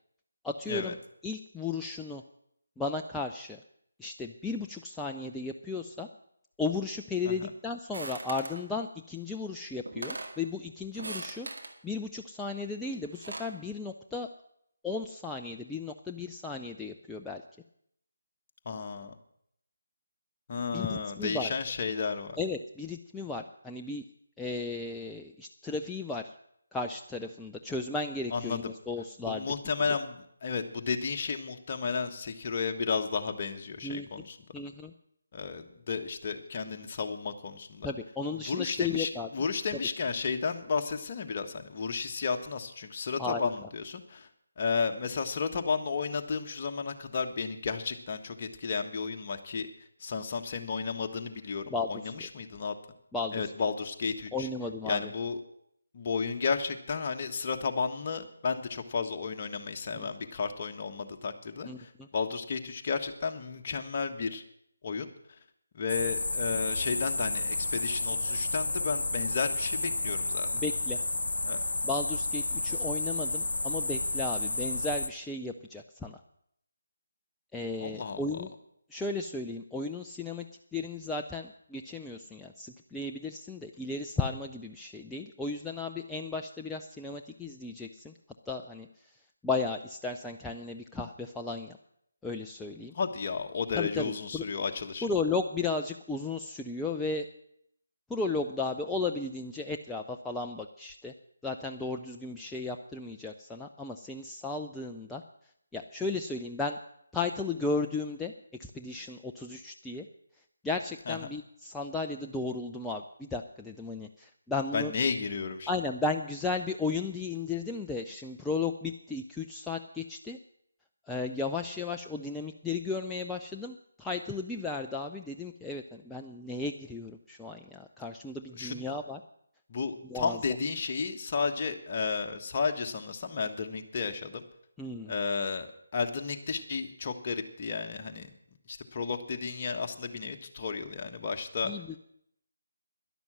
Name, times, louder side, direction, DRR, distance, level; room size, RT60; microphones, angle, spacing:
voice 1, 0.4-1.0 1.2-2.2 2.8-3.6 4.0-6.1 6.6-11.5 11.8-14.3 14.8-17.4 20.7-21.5 22.4-24.0 24.4-26.3 26.7-29.5 29.8-30.0 33.8-34.1 34.5-34.9 37.8-39.3 43.2-43.7 51.7-52.1 53.1-53.5 54.3-55.1 60.0-60.1 61.6-62.1 70.5-71.0 71.8-76.2 77.5-78.5 78.9-80.5 80.7-88.2 88.5-88.9 89.4-91.8 92.2-92.9 93.7-94.4 95.0-97.3 98.1-101.1 101.4-105.2 105.7-106.8 107.1-108.3 108.6-110.1 110.6-114.9 115.7-120.4 121.1-129.2 130.1-130.6 134.8-135.2 141.6-142.0, left 3 dB, 5° left, 1 dB, 0.5 m, -35 dB
sound 1, 7.9-8.6 9.5-9.6 9.9-10.4 10.9-11.7 12.9-13.6, right 2 dB, 65° right, 2.1 m, -39 dB
voice 2, 18.6-19.1 20.5-22.4 28.3-28.7 29.2-34.4 35.3-37.9 38.4-44.3 44.6-49.7 50.0-52.8 53.3-54.5 54.8-55.4 55.9-64.4 64.8-65.1 65.7-70.5 71.4-71.6 77.8-78.4 92.9-95.1 111.1-111.3 114.7-115.7 128.6-128.8 129.7-134.4 135.1-138.3 138.7-141.7, left 5 dB, 35° left, 4 dB, 1.4 m, -33 dB
sound 2, 65.9-75.1, left 2 dB, 65° left, 0.7 m, -31 dB
12.0 x 11.0 x 7.4 m, 0.71 s
figure-of-eight pair, 155°, 0 cm